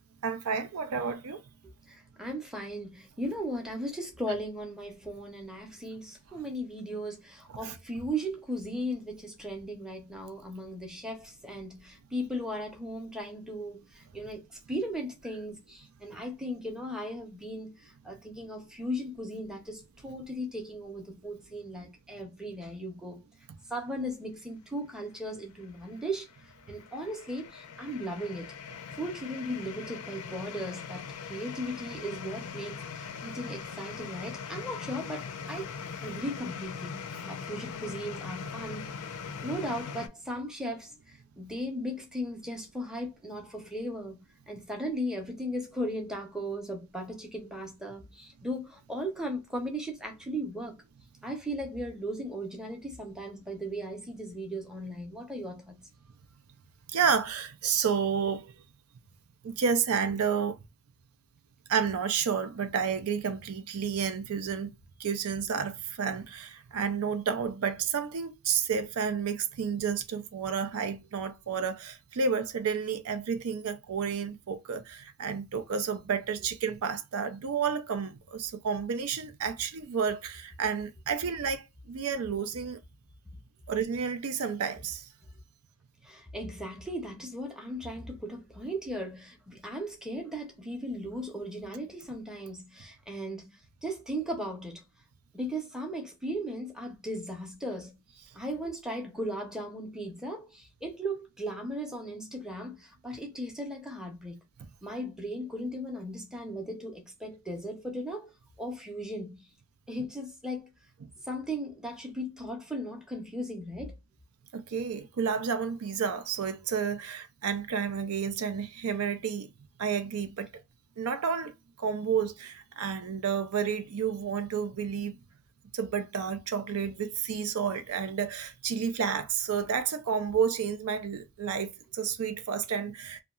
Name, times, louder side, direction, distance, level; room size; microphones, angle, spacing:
voice 1, 0.2-1.4 7.5-7.8 56.9-58.5 59.4-60.6 61.7-82.8 83.7-85.1 111.0-111.1 114.5-119.5 119.8-120.6 121.0-125.2 125.7-133.2, right 6 dB, 85° right, 0.4 m, -31 dB
voice 2, 1.9-23.2 23.7-26.3 26.7-28.5 28.9-35.7 36.0-37.0 37.3-38.9 39.4-44.2 44.5-50.8 51.2-55.8 66.1-66.2 76.4-76.5 86.0-94.8 95.3-98.0 98.3-104.4 104.8-108.3 108.6-109.5 109.9-110.7 111.2-113.9, equal, 5° right, 0.6 m, -37 dB
sound 1, 25.4-40.1, left 6 dB, 85° left, 0.4 m, -41 dB
2.8 x 2.2 x 2.3 m
head